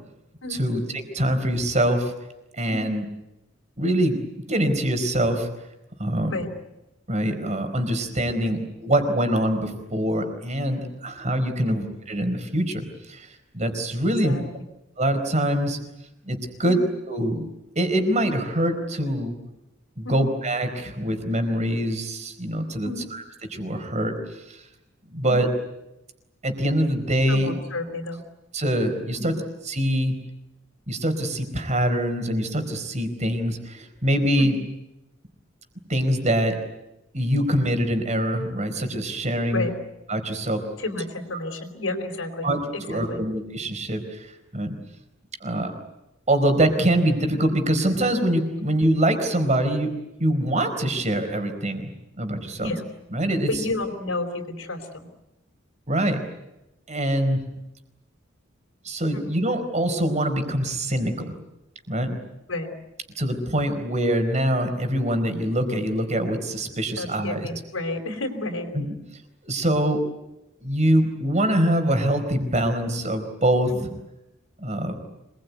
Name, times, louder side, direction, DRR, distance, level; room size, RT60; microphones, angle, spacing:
voice 1, 0.5-2.1 2.6-3.0 3.8-4.2 4.5-5.5 6.0-6.3 7.1-11.8 12.1-13.3 13.5-14.4 15.0-15.8 16.3-16.8 17.1-17.4 17.7-19.4 20.0-23.2 23.5-24.6 25.1-25.5 26.4-27.5 28.5-29.3 29.7-30.2 30.9-34.5 35.9-36.6 37.1-39.7 40.1-40.6 42.4-42.6 42.9-44.8 45.4-45.7 46.3-49.9 50.2-51.9 52.2-52.7 53.1-53.5 55.9-56.2 56.9-57.5 58.8-61.3 61.9-62.2 63.2-67.5 68.7-68.8 69.4-70.0 70.6-73.9 74.6-75.0, right 1 dB, 35° right, 6 dB, 4.4 m, -24 dB
voice 2, 14.2-14.6 16.7-16.9 20.0-20.3 22.8-23.0 25.2-25.4 27.3-28.2 29.1-29.3 34.4-34.6 39.5-39.7 40.8-43.2 52.6-52.8 53.5-55.1 59.1-59.4 62.5-62.7 67.0-68.7 73.7-73.9, left 2 dB, 85° left, 3 dB, 4.4 m, -31 dB
26.5 x 21.5 x 9.5 m, 0.93 s
head